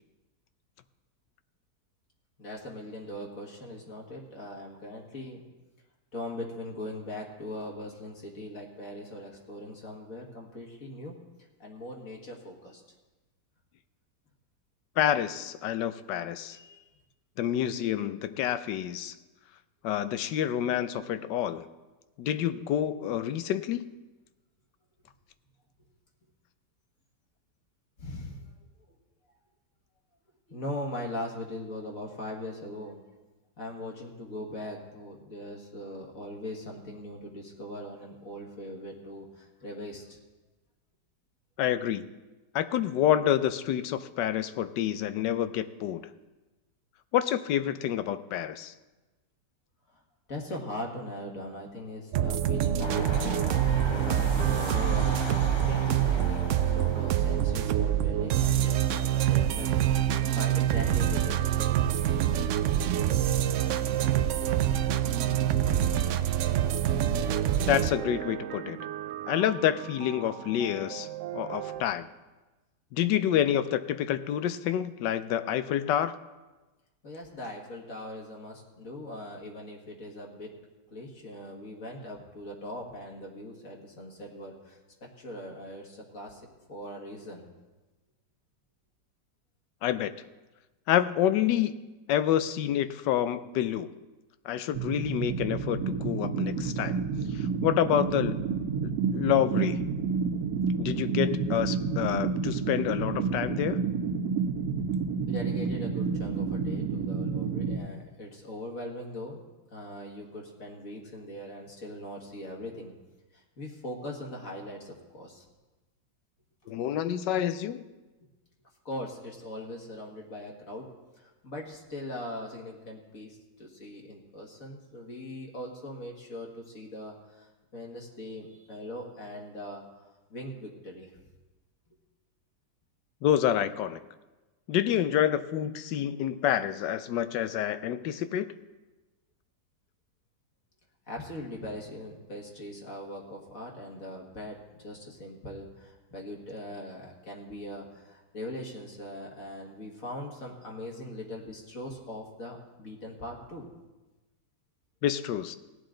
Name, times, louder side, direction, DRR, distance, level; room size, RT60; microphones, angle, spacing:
voice 1, 2.4-5.4 6.1-11.2 11.6-12.8 16.5-16.9 28.0-28.5 30.5-33.0 33.6-40.2 49.9-50.0 50.3-55.4 55.7-59.8 60.2-62.0 64.5-64.7 71.8-71.9 77.0-80.6 80.9-86.4 86.7-87.5 105.3-109.4 109.7-112.9 113.3-115.4 116.6-116.7 118.9-131.1 141.1-153.7, left 1 dB, 50° left, -1 dB, 2.2 m, -40 dB
voice 2, 15.0-16.6 17.4-19.1 19.8-21.7 22.2-23.9 41.6-42.1 42.5-46.0 47.1-48.7 67.7-68.8 69.3-71.1 71.3-72.1 72.9-76.2 89.8-90.1 90.9-91.7 92.1-93.9 94.4-97.0 97.3-98.4 98.8-99.8 100.8-103.8 116.7-117.8 133.2-134.0 134.7-138.5 155.0-155.6, left 11 dB, 85° left, 12 dB, 1.3 m, -28 dB
sound 1, 52.1-71.8, right 11 dB, 85° right, 0.6 m, -27 dB
sound 2, 52.8-57.8, left 2 dB, 25° left, 0.6 m, -37 dB
sound 3, 94.7-107.7, right 5 dB, 65° right, 1.7 m, -30 dB
17.0 x 10.5 x 3.8 m, 1.2 s
omnidirectional pair, 1.8 m